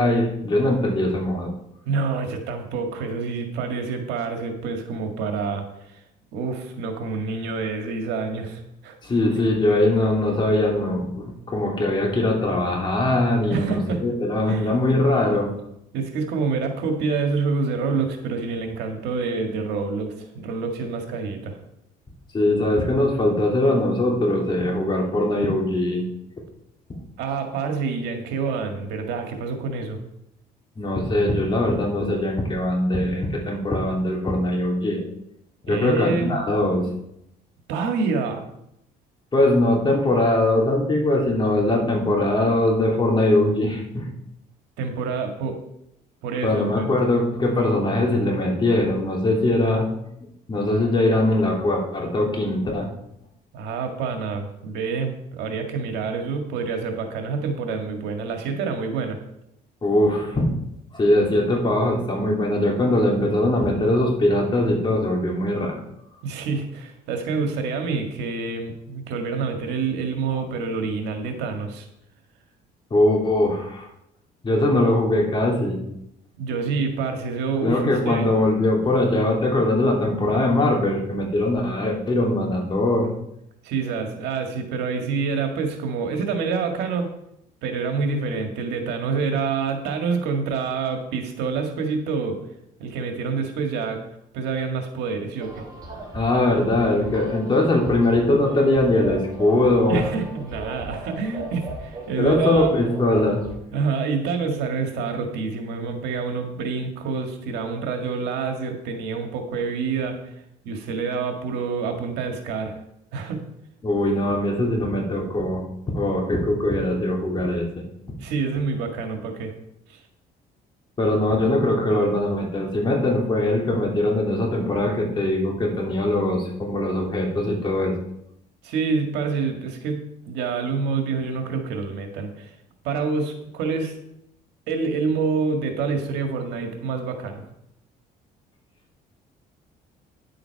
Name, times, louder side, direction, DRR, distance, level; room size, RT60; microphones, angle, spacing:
voice 1, 0.0-1.5 9.0-15.5 22.3-26.0 30.8-35.0 35.7-36.9 39.3-44.1 46.4-49.9 50.5-52.9 59.8-60.5 60.9-65.8 72.9-73.9 74.4-75.8 77.6-83.1 96.1-100.0 102.2-103.4 113.8-115.6 115.9-117.7 121.0-127.9, left 1 dB, 30° left, -1 dB, 3.1 m, -21 dB
voice 2, 1.9-6.0 6.3-9.0 13.5-14.0 14.5-14.9 15.9-21.6 27.2-30.0 35.7-36.4 37.7-38.4 44.8-45.6 46.2-46.9 53.5-59.2 66.2-71.9 76.3-78.3 83.6-87.1 87.6-92.4 92.8-94.0 94.3-95.7 99.9-102.7 103.7-110.3 110.7-112.8 113.1-113.4 118.2-119.5 119.9-120.0 128.6-130.0 130.3-132.5 132.8-133.9 134.7-137.4, right 4 dB, 90° right, 4 dB, 1.8 m, -27 dB
sound 1, 95.4-103.6, right 2 dB, 25° right, 3.7 m, -37 dB
10.0 x 7.7 x 4.6 m, 0.78 s
cardioid pair, 110°, 17 cm